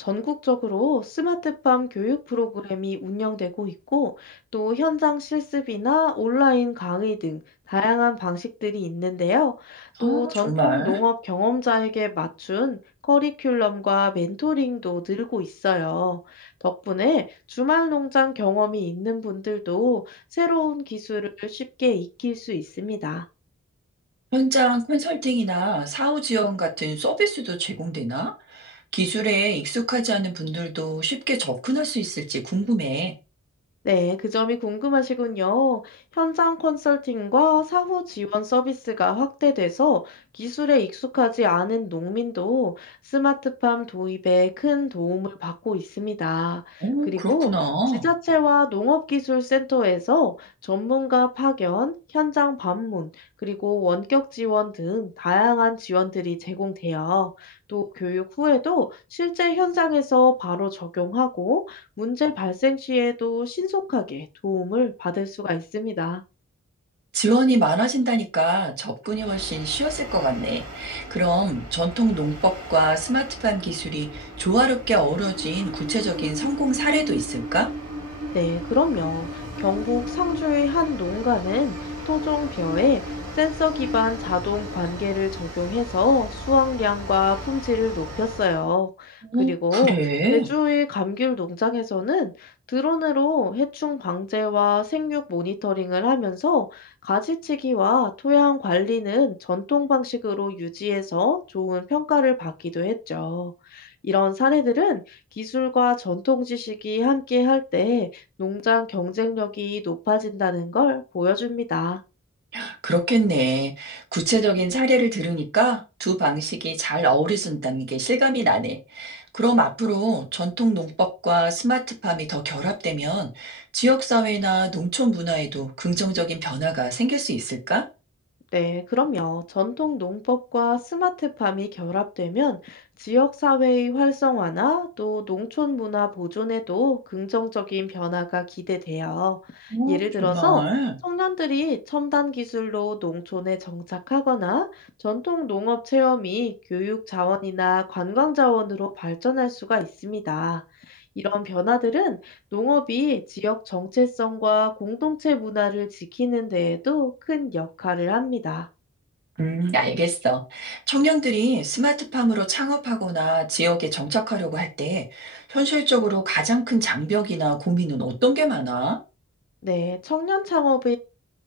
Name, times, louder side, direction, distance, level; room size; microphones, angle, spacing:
voice 1, 0.0-7.4 7.7-12.8 13.1-17.2 17.5-23.2 33.8-47.5 48.0-53.1 53.4-66.2 78.3-81.7 82.1-89.9 90.3-108.1 108.4-112.0 128.5-140.6 141.0-150.6 151.2-158.7 169.6-171.0, left 5 dB, 40° left, 0.3 m, -23 dB
voice 2, 10.0-11.0 24.3-33.1 46.8-48.1 67.1-77.7 89.3-90.5 112.5-120.9 121.2-127.8 139.7-141.0 159.4-169.0, right 2 dB, 45° right, 0.7 m, -23 dB
Train, 69.1-88.6, equal, 90° right, 1.3 m, -34 dB
3.6 x 2.1 x 3.1 m
head